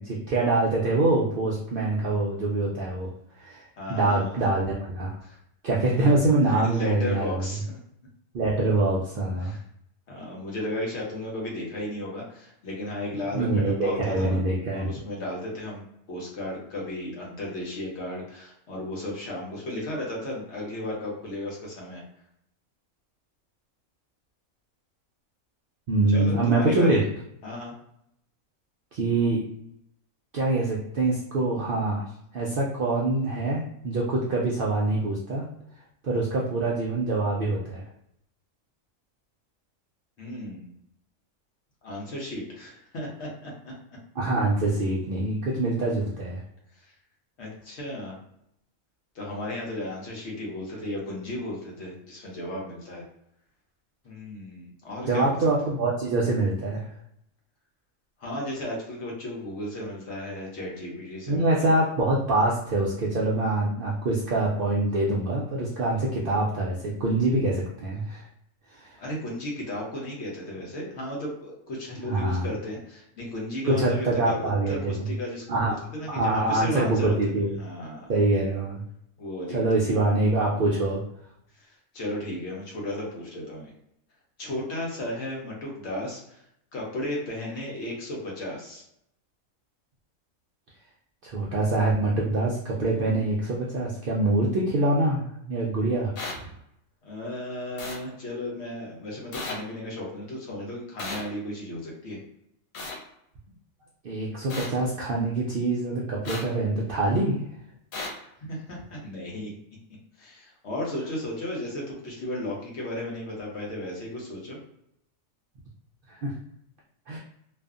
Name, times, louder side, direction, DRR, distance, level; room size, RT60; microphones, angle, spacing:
voice 1, 0.0-3.1 3.4-3.6 3.9-5.1 5.6-7.3 8.3-9.5 13.3-14.9 25.9-27.0 28.9-29.4 30.3-32.1 32.3-35.5 36.0-37.8 44.2-46.4 55.1-56.9 61.3-68.2 68.8-69.0 72.0-72.5 73.7-74.9 75.5-75.7 76.1-77.6 78.1-78.8 79.5-81.0 91.2-96.5 104.0-107.4 116.2-116.3 117.1-117.2, right 2 dB, 70° right, -4 dB, 0.5 m, -25 dB
voice 2, 3.8-4.4 5.2-5.4 5.7-6.2 6.5-7.8 9.4-9.6 10.1-14.4 14.7-22.0 26.1-27.0 27.4-27.7 40.2-40.7 41.8-43.7 47.4-48.2 49.1-53.0 54.0-55.4 58.2-61.7 69.0-77.2 77.6-78.1 79.2-79.7 81.6-83.7 84.4-86.4 86.7-88.8 97.0-102.2 108.5-109.5 110.2-114.6, left 1 dB, 60° left, -3 dB, 1.0 m, -34 dB
sound 1, 96.2-96.3 97.8-98.0 99.3-99.5 101.0-101.2 102.7-103.0 104.5-104.7 106.3-106.4 107.9-108.1, left 3 dB, 85° left, 1.1 m, -34 dB
2.6 x 2.3 x 2.3 m, 0.75 s
omnidirectional pair, 1.4 m